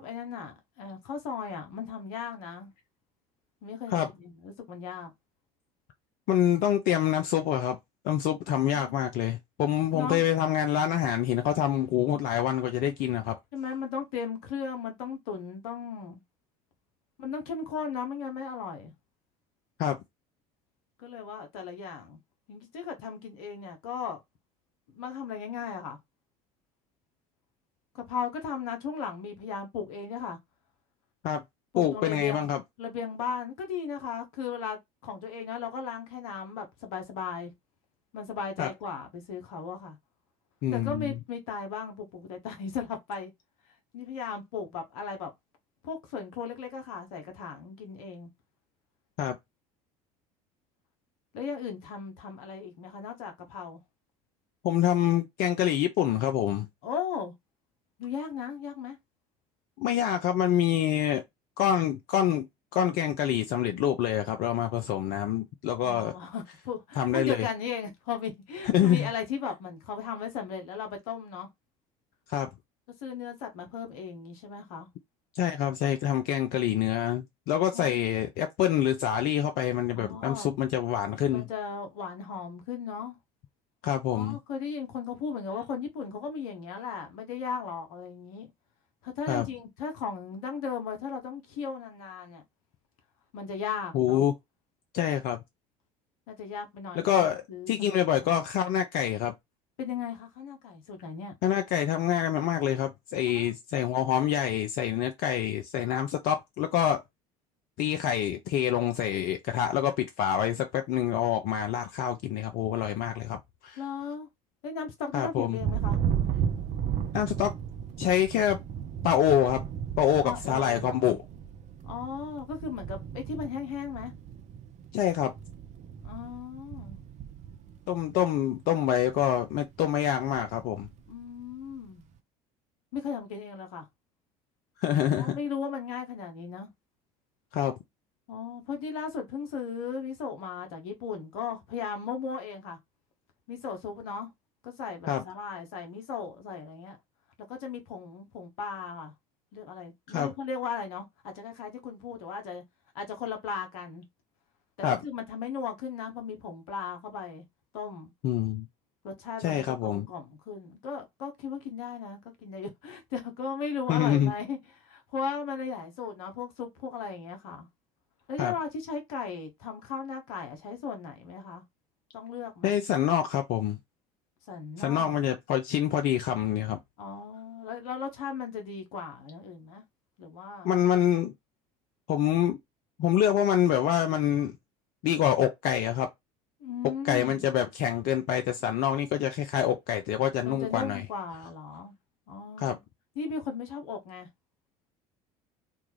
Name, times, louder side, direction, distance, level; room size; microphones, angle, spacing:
voice 1, 0.0-2.7 3.6-5.1 9.9-10.2 13.5-16.2 17.2-18.9 21.0-22.2 22.5-24.2 24.9-26.0 27.9-30.4 31.7-32.5 32.8-37.5 38.1-40.0 40.7-43.3 43.9-45.3 45.8-48.3 51.3-53.8 56.8-57.3 58.0-59.0 65.8-71.5 73.0-74.9 77.7-78.2 80.0-80.5 81.3-83.2 84.1-88.5 89.0-92.4 93.3-94.2 96.3-98.3 99.8-101.4 103.2-103.5 113.8-114.3 114.6-116.0 120.2-121.2 121.8-124.1 126.0-127.0 131.1-132.1 132.9-133.9 135.1-136.7 138.3-142.8 143.5-144.3 144.6-147.0 147.5-149.1 149.5-152.6 152.9-154.0 154.8-157.4 157.7-158.1 159.0-167.7 168.3-171.6 172.1-172.7 174.5-175.1 177.0-179.8 180.2-180.8 186.6-187.5 190.4-191.9 192.3-192.8 193.2-194.3, left 6 dB, 70° left, 1.0 m, -36 dB
voice 2, 6.3-7.8 8.0-13.3 19.8-20.0 31.2-31.4 31.8-32.6 38.6-38.7 40.6-41.1 49.2-49.4 54.6-56.7 59.8-61.2 61.6-62.5 62.7-66.1 67.0-67.5 68.7-69.1 72.3-72.5 75.3-81.4 83.8-84.4 89.3-89.5 93.9-94.3 94.9-95.4 96.9-97.4 97.7-99.3 101.4-107.0 107.8-113.8 115.1-115.6 117.1-117.5 118.0-118.6 119.0-119.6 120.0-121.2 124.9-125.3 127.9-130.9 134.8-135.4 137.5-137.7 145.1-145.2 150.1-150.3 154.8-155.0 158.2-158.7 159.4-160.1 163.9-164.3 168.4-168.5 172.6-173.8 174.8-176.8 180.6-181.3 182.1-182.6 183.0-184.5 185.0-186.1 187.0-191.0 192.6-192.8, left 11 dB, 55° left, 0.5 m, -26 dB
Thunder, 115.6-128.5 128.8-129.4 129.7-131.2, right 8 dB, 40° right, 0.5 m, -35 dB
3.5 x 2.3 x 3.0 m
hypercardioid pair, 65°, 19 cm